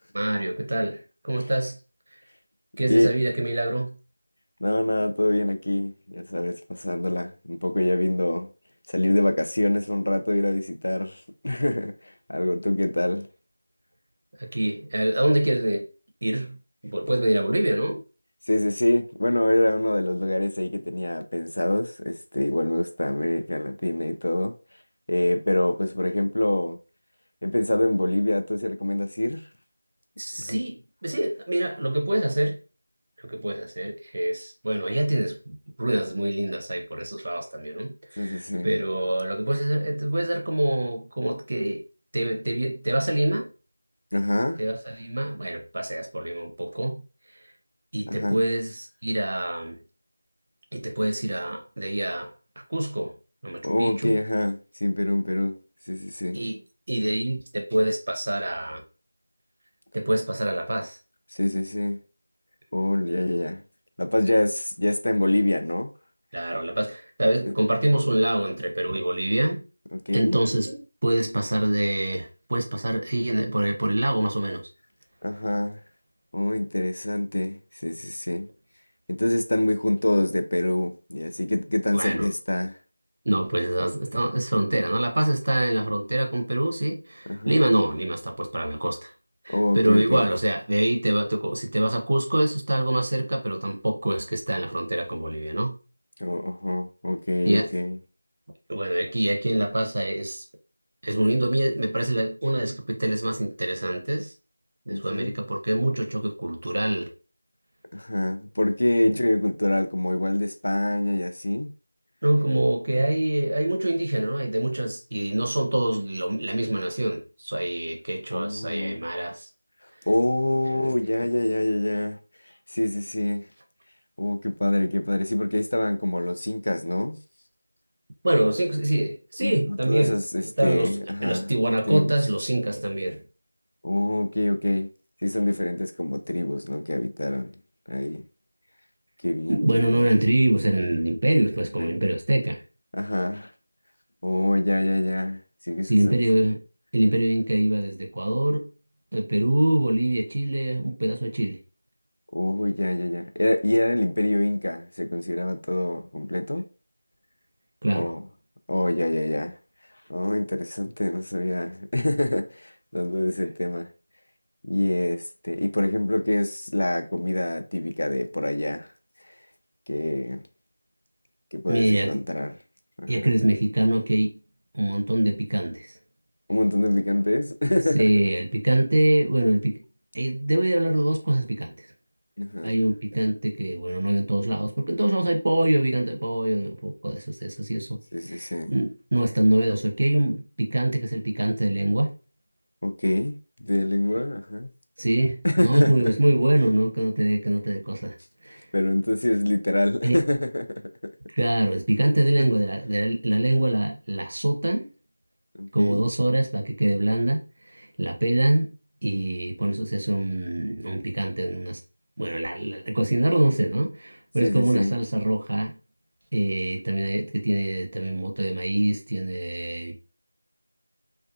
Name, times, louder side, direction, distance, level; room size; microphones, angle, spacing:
voice 1, 0.1-1.0 1.2-1.8 2.8-3.9 14.4-15.9 16.2-16.6 16.8-18.0 30.2-32.6 33.2-41.8 42.1-43.5 44.6-47.0 47.9-49.8 50.7-52.3 52.7-53.1 53.4-54.2 56.3-56.6 56.9-58.8 59.9-61.0 66.3-69.6 70.1-74.6 81.9-82.3 83.3-89.1 89.5-95.8 97.5-97.7 98.7-100.4 101.0-104.3 104.9-107.1 109.1-109.2 112.2-119.4 120.7-120.9 128.2-130.2 130.6-133.2 139.5-142.6 145.8-146.6 146.9-148.7 149.1-151.6 157.8-158.1 171.7-172.1 173.1-174.3 174.7-175.9 177.9-179.8 180.1-181.9 182.6-188.0 188.3-192.1 195.0-198.1 198.5-198.7 200.0-200.2 201.3-204.9 205.7-207.4 207.7-208.7 209.0-211.8 212.2-215.7 216.3-220.0, right 1 dB, 55° right, 0.6 m, -24 dB
voice 2, 4.6-8.5 8.9-13.3 18.5-24.5 25.1-26.8 27.4-29.4 30.4-30.6 38.2-38.7 44.1-44.6 48.1-48.4 53.6-55.6 55.9-56.4 61.3-62.0 62.7-63.6 64.0-65.9 67.4-67.5 69.9-70.4 75.2-75.8 76.3-78.5 79.1-82.8 87.3-87.6 89.5-90.3 96.2-98.0 104.9-105.4 107.9-111.7 118.3-119.0 120.1-122.2 122.7-123.4 124.2-127.2 129.4-131.5 131.9-132.1 133.8-134.9 135.2-137.5 137.9-138.2 139.2-140.0 141.8-141.9 142.9-143.5 144.2-145.4 145.7-146.2 152.3-156.6 157.9-158.2 158.7-159.5 160.1-163.9 164.6-168.9 169.9-170.4 171.5-172.5 173.0-173.3 176.5-178.0 182.4-182.7 188.1-188.7 192.8-193.4 193.6-194.7 195.4-195.9 198.7-201.1 205.6-206.0 214.4-215.0, left 1 dB, 75° left, 0.4 m, -25 dB
2.3 x 2.2 x 2.6 m
figure-of-eight pair, 175°, 0 cm